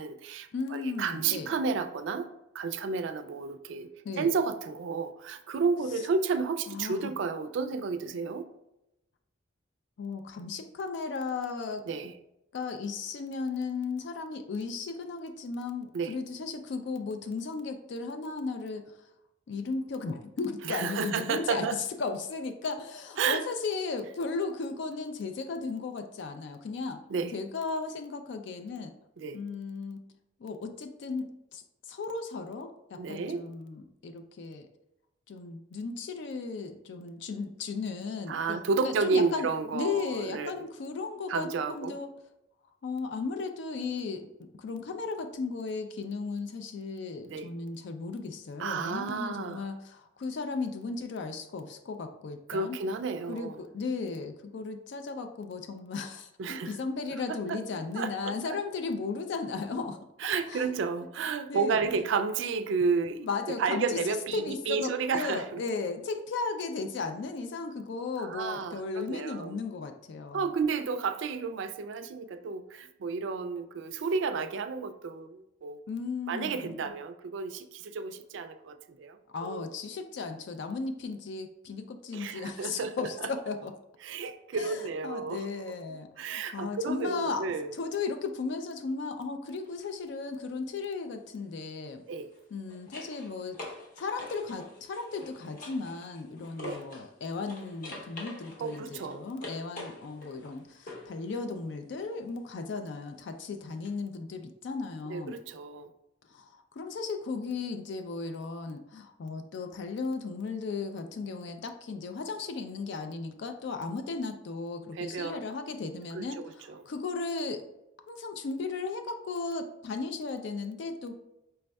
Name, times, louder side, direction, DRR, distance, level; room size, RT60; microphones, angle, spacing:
voice 1, 0.0-2.3 2.5-3.9 4.2-8.5 11.9-12.1 15.9-16.1 20.6-21.7 23.2-23.4 27.1-27.3 29.2-29.4 33.0-33.4 38.3-40.6 41.3-42.0 47.3-47.5 48.6-49.6 52.5-53.6 56.4-56.7 57.3-57.6 57.9-58.6 60.2-63.3 63.6-65.6 68.2-69.6 70.3-75.8 76.3-79.7 82.1-83.3 84.0-85.5 86.2-87.7 92.1-92.3 96.6-96.8 98.6-99.3 105.1-105.9 115.0-115.4 116.1-116.8, right 5 dB, 65° right, 9 dB, 0.3 m, -32 dB
voice 2, 0.5-1.5 4.0-4.3 6.7-7.1 10.0-11.8 12.5-19.1 19.5-27.0 27.3-28.9 29.3-30.0 30.4-34.7 35.3-38.6 38.8-39.5 39.7-42.1 42.8-44.3 44.6-52.8 53.3-60.7 61.5-61.8 63.2-70.5 75.9-76.8 79.3-83.7 84.6-87.5 87.7-92.0 92.5-93.6 94.0-105.4 106.3-117.6 118.1-121.1, left 4 dB, 60° left, 7 dB, 0.3 m, -35 dB
sound 1, 89.6-89.9 92.2-97.1 97.4-101.2 103.8-103.9, left 2 dB, 45° left, 0.8 m, -46 dB
5.1 x 3.3 x 2.2 m, 0.88 s
head